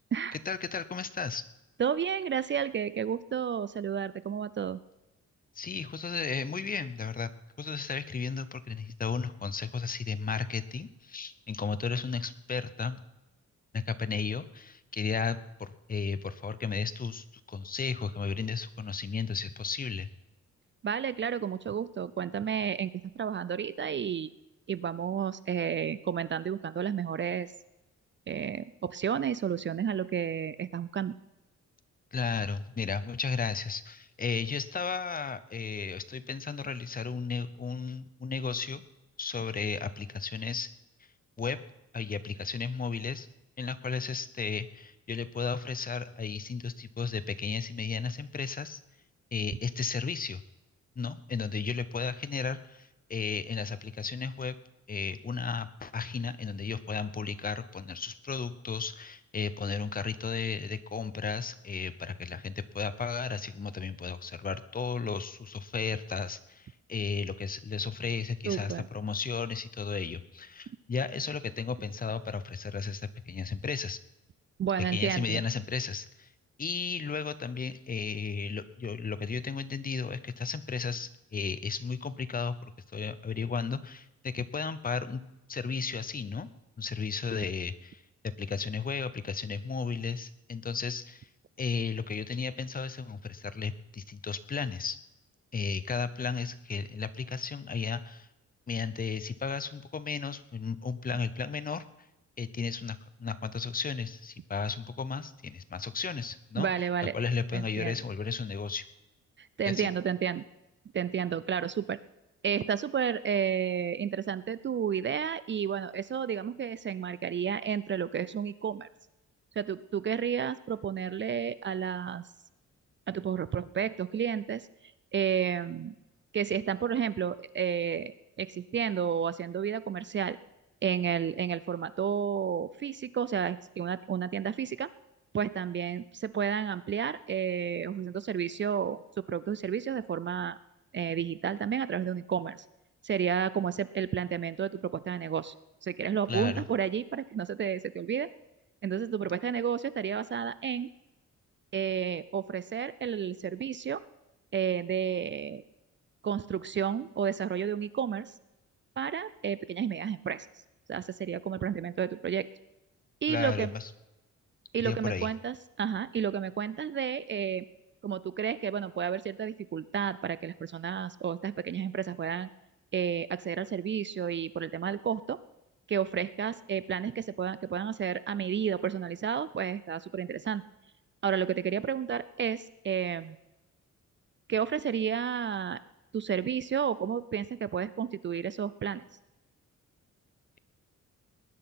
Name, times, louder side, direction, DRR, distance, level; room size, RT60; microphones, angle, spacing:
voice 1, 0.5-1.4 5.5-7.3 7.6-13.0 13.7-20.1 32.1-38.8 39.2-40.7 41.4-41.6 41.9-43.3 43.6-48.8 49.3-50.4 51.0-54.5 54.9-74.0 74.9-76.3 76.6-85.2 85.5-86.5 86.8-91.3 91.6-95.0 95.5-98.3 98.7-101.8 102.4-106.7 107.1-108.8 109.7-109.9 146.3-146.6 163.3-163.9 164.8-165.3, left 5 dB, 30° left, 14 dB, 0.8 m, -34 dB
voice 2, 1.8-4.8 20.8-24.3 24.7-27.5 28.3-31.1 68.5-68.9 74.6-75.4 106.6-107.2 107.5-108.0 109.4-110.4 110.9-112.0 112.4-118.9 119.6-122.2 123.1-125.9 126.3-130.4 130.8-134.9 135.3-139.0 139.3-140.6 140.9-142.6 143.0-145.5 145.8-148.3 148.8-150.9 151.7-154.0 154.5-155.6 156.2-158.3 159.0-160.5 160.9-162.5 163.2-163.7 164.7-167.7 168.0-172.5 172.9-175.4 175.9-180.6 181.2-183.4 184.5-185.8 186.1-189.0, right 8 dB, 40° right, 17 dB, 0.4 m, -31 dB
19.5 x 10.5 x 5.8 m, 0.99 s
wide cardioid pair, 150°, 30 cm